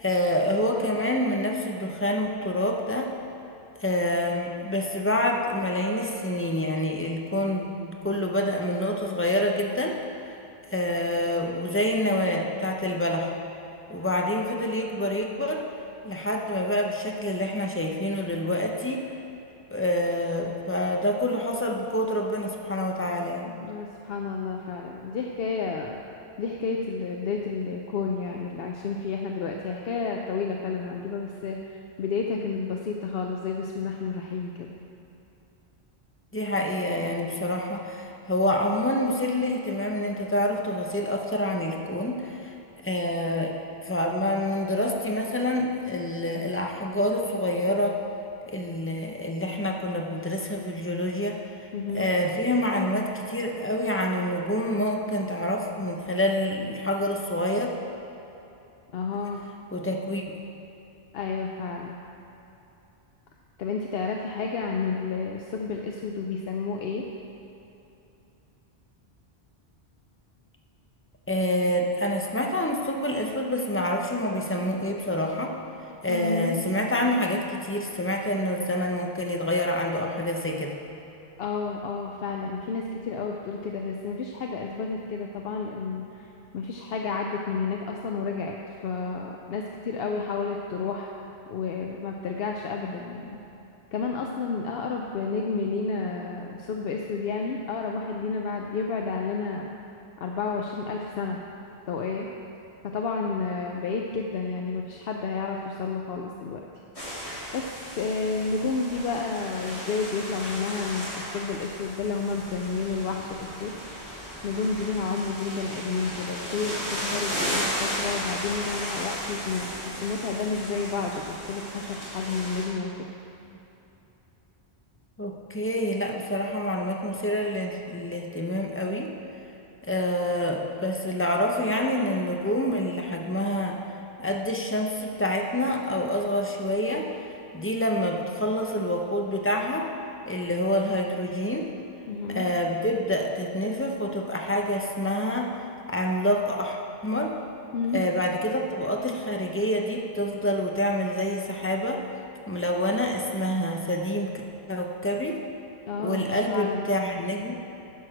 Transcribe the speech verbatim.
آه هو كمان من نفس الدخان والتراب ده، آه بس بعد ملايين السنين. يعني الكون كله بدأ من نقطة صغيرة جدا، آه وزي النواة بتاعت البلح، وبعدين فضل يكبر يكبر لحد ما بقى بالشكل اللي احنا شايفينه دلوقتي. آه فده كله حصل بقوة ربنا سبحانه وتعالى يعني. سبحان الله فعلا. دي حكاية دي حكاية بداية الكون يعني اللي عايشين فيه احنا دلوقتي، حكاية طويلة فعلا عجيبة، بس بدايتها كانت بسيطة خالص زي بسم الله الرحمن الرحيم كده. دي حقيقة يعني بصراحة. هو عموما مثير للاهتمام ان انت تعرف تفاصيل اكتر عن الكون. آه فمن دراستي مثلا الاحجار الصغيرة اللي احنا كنا بندرسها في الجيولوجيا، آه فيها معلومات كتير قوي عن النجوم ممكن تعرفها من خلال الحجر الصغير اها وتكوينه. ايوه فعلا. طب انت تعرفي حاجة عن الثقب الاسود وبيسموه ايه؟ آه انا سمعت عن الثقب الاسود بس ما اعرفش هما بيسموه ايه بصراحة. آه سمعت عنه حاجات كتير، سمعت انه الزمن ممكن يتغير عنده او حاجات زي كده. اه اه فعلا، في ناس كتير قوي بتقول كده، بس مفيش حاجة اثبتت كده طبعا، لان مفيش حاجة عدت من هناك اصلا ورجعت، فناس كتير قوي حاولت تروح وما بترجعش ابدا. كمان اصلا اقرب نجم لينا ثقب اسود، يعني اقرب واحد لينا بعد يبعد عننا اربعة وعشرين الف سنة ضوئية، فطبعا بعيد جدا يعني مفيش حد هيعرف يوصله خالص دلوقتي. بس النجوم دي بقى ازاي بيطلع منها الثقب الاسود ده اللي هما مسميينه الوحش الاسود؟ النجوم دي ليها عمر جدا قديم كده، بتطير بتظهر فترة وبعدين ليها وقت يتموت، قيمتها ده مش زي بعض، بتختلف حسب حجم النجم وكده. اوكي، لا بصراحة معلومات مثيرة لل- للاهتمام قوي. آه بس اللي اعرفه يعني ان النجوم اللي حجمها قد الشمس بتاعتنا او اصغر شوية، دي لما بتخلص الوقود بتاعها اللي هو الهيدروجين، مهم. آه بتبدأ تتنفخ وتبقى حاجة اسمها عملاق احمر. مم. آه بعد كده الطبقات الخارجية دي بتفضل وتعمل زي سحابة ملونة اسمها سديم كوكبي، اه والقلب فعلا. بتاع النجم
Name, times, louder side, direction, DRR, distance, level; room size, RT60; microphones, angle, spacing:
voice 1, 0.0-3.1 3.8-10.0 10.7-13.3 13.9-15.7 16.0-19.0 19.7-23.5 36.3-42.5 42.8-43.5 43.8-48.0 48.5-51.4 51.9-57.7 59.7-60.4 71.3-75.5 76.0-80.8 125.2-129.1 129.8-133.8 134.2-137.1 137.5-139.9 140.3-141.7 142.3-145.5 145.9-147.4 147.9-152.0 152.5-154.4 154.7-155.4 156.0-157.6, left 1 dB, 15° left, 1 dB, 0.5 m, -27 dB
voice 2, 23.4-26.0 26.4-34.7 51.7-52.1 58.9-59.4 61.1-62.0 63.6-67.1 76.1-76.6 81.4-86.3 86.5-91.1 91.5-93.4 93.9-99.7 100.2-101.4 101.9-102.3 102.8-106.6 107.5-107.7 107.9-113.7 114.4-122.9 142.1-142.5 147.7-148.0 155.9-156.9, left 4 dB, 70° left, 1 dB, 0.8 m, -30 dB
sound 1, 106.9-122.6, equal, 30° left, 2.5 m, -35 dB
10.0 x 4.8 x 6.2 m, 2.9 s
omnidirectional pair, 1.1 m